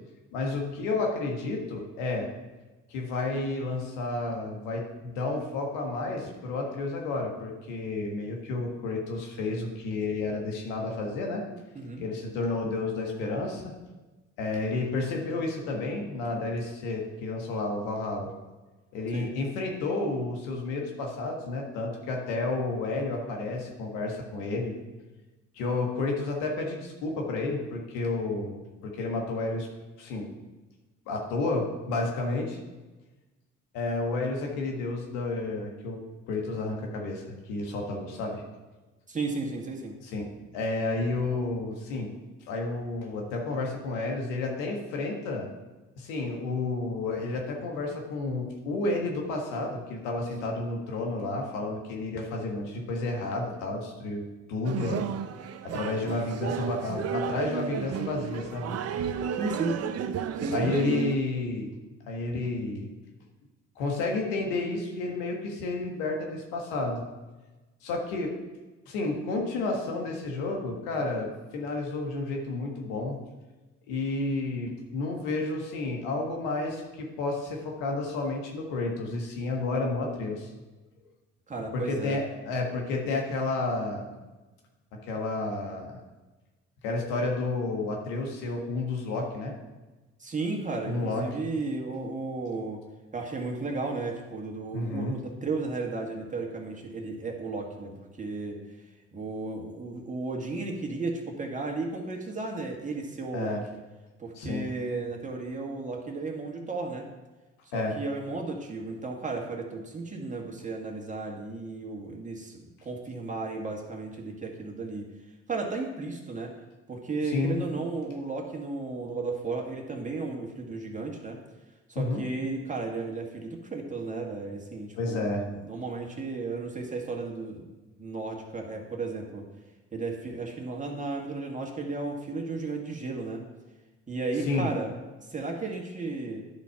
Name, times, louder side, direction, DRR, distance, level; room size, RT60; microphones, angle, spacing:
voice 1, 0.3-2.3 2.9-11.4 12.0-13.7 14.4-18.3 18.9-24.7 25.5-29.7 30.0-30.3 31.1-32.6 33.7-36.0 36.3-38.4 40.0-42.1 42.5-45.5 46.0-55.0 55.6-58.7 60.5-61.7 62.1-62.9 63.8-67.0 67.8-68.3 68.9-73.2 73.9-80.5 81.7-84.1 85.0-86.0 86.8-89.5 90.8-91.3 94.7-95.2 103.3-103.6 104.3-104.7 107.7-107.9 117.2-117.6 121.9-122.2 125.0-125.5 134.5-134.7, left 2 dB, 85° left, 1 dB, 1.5 m, -31 dB
voice 2, 11.7-12.0 19.1-19.3 39.1-40.0 59.3-59.8 60.4-60.7 81.5-82.2 90.2-92.8 93.1-98.6 99.1-103.6 104.2-107.1 107.7-115.1 115.5-116.5 116.9-121.4 121.9-127.6 128.0-129.5 129.9-133.4 134.1-134.9 135.3-136.4, right 3 dB, 25° right, 1 dB, 1.9 m, -34 dB
sound 1, 54.6-61.1, right 7 dB, 55° right, 0.7 m, -32 dB
10.5 x 4.2 x 5.8 m, 1.2 s
supercardioid pair, 70°, 30 cm